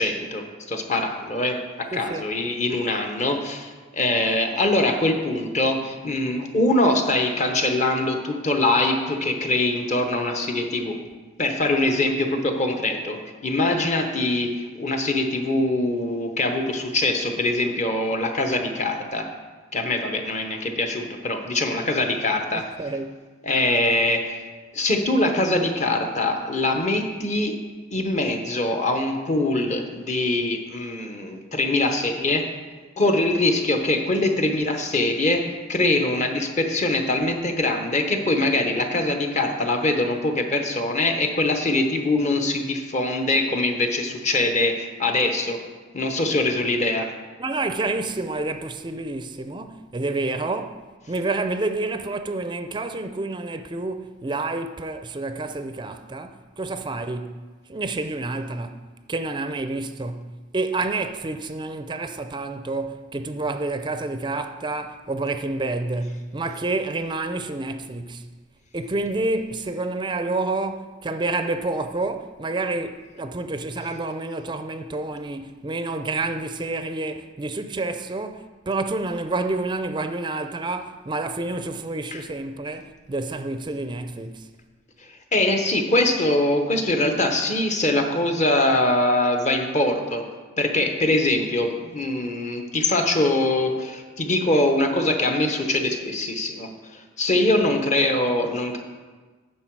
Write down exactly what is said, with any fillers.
cento, sto sparando eh, a caso, in, in un anno, eh, allora a quel punto mh, uno stai cancellando tutto l'hype che crei intorno a una serie tivù. Per fare un esempio proprio concreto, immaginati una serie tivù che ha avuto successo, per esempio La Casa di Carta, che a me vabbè non è neanche piaciuto, però diciamo La Casa di Carta. Eh, se tu La Casa di Carta la metti in mezzo a un pool di mh, tremila serie, corri il rischio che quelle tremila serie creino una dispersione talmente grande che poi magari La Casa di Carta la vedono poche persone e quella serie tivù non si diffonde come invece succede adesso. Non so se ho reso l'idea. No, no, è chiarissimo ed è possibilissimo, ed è vero. Mi verrebbe da dire però tu nel caso in cui non hai più l'hype sulla Casa di Carta, cosa fai? Ne scegli un'altra che non hai mai visto. E a Netflix non interessa tanto che tu guardi La Casa di Carta o Breaking Bad, ma che rimani su Netflix. E quindi secondo me a loro cambierebbe poco, magari appunto ci sarebbero meno tormentoni, meno grandi serie di successo, però tu non ne guardi una, ne guardi un'altra, ma alla fine usufruisci sempre del servizio di Netflix. Eh sì, questo, questo in realtà sì, se la cosa va in porto, perché per esempio mh, ti faccio, ti dico una cosa che a me succede spessissimo. Se io non creo, non,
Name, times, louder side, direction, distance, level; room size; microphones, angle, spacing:
voice 1, 0.0-10.9 11.4-19.3 19.7-22.6 23.4-24.5 24.7-27.5 27.9-32.5 33.0-35.4 35.7-45.6 45.9-47.1 82.1-82.2 85.3-90.2 90.6-98.8, left 2 dB, 40° left, 1.0 m, -23 dB
voice 2, 1.9-2.3 22.5-23.2 47.4-57.4 57.7-68.3 68.7-84.5, right 2 dB, 25° right, 0.4 m, -29 dB
9.9 x 6.5 x 4.6 m
head